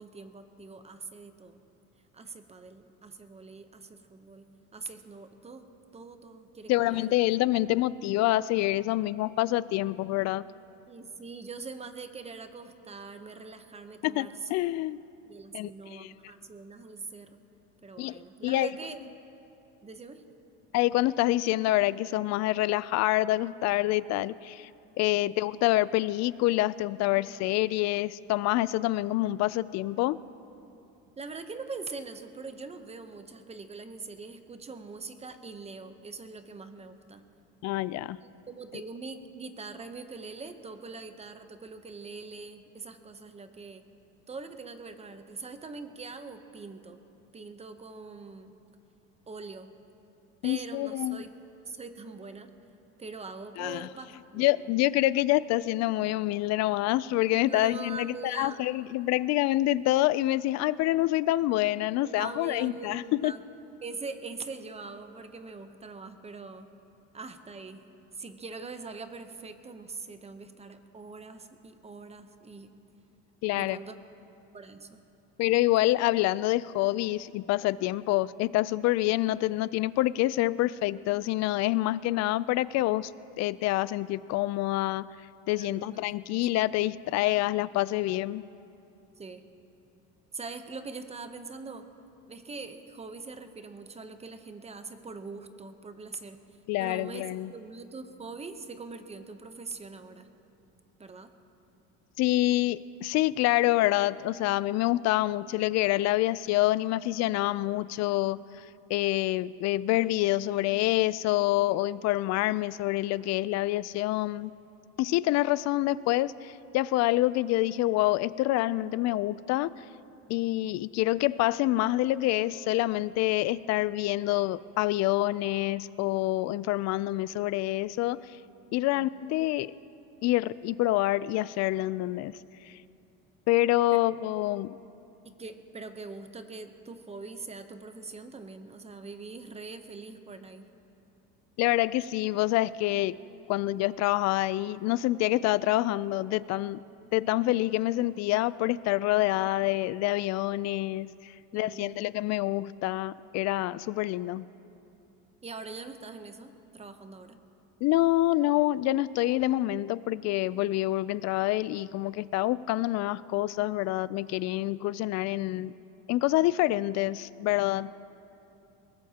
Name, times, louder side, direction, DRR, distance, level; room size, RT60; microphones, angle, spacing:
voice 1, 0.0-1.6 2.1-7.1 10.9-14.5 15.3-17.4 17.8-19.0 19.8-20.2 25.2-25.4 31.2-37.3 38.2-43.8 44.3-47.0 47.3-48.6 49.3-49.7 50.4-51.4 51.7-52.5 53.0-54.7 57.3-58.6 61.9-63.4 63.8-66.7 67.1-67.9 68.1-72.8 73.5-73.9 74.5-75.0 85.5-86.5 89.2-89.5 90.3-91.9 92.3-96.4 96.8-100.3 101.0-101.3 128.9-129.1 135.2-140.7 151.5-152.0 155.4-157.4, right 4 dB, 20° right, 8 dB, 0.8 m, -43 dB
voice 2, 6.7-10.4 14.0-15.0 15.5-16.1 18.0-18.7 20.7-24.7 25.0-30.2 37.6-38.2 50.4-51.2 53.6-53.9 54.4-63.3 73.4-73.8 75.4-83.1 83.4-85.1 85.5-88.4 96.7-97.5 102.2-108.4 108.9-114.5 115.0-119.7 120.3-128.2 128.7-129.7 130.2-132.3 133.5-134.8 141.6-143.2 143.5-146.8 147.1-154.5 157.8-165.7 166.1-167.9, left 16 dB, 50° left, 18 dB, 0.4 m, -27 dB
22.0 x 19.0 x 2.9 m, 2.8 s
cardioid pair, 120°, 34 cm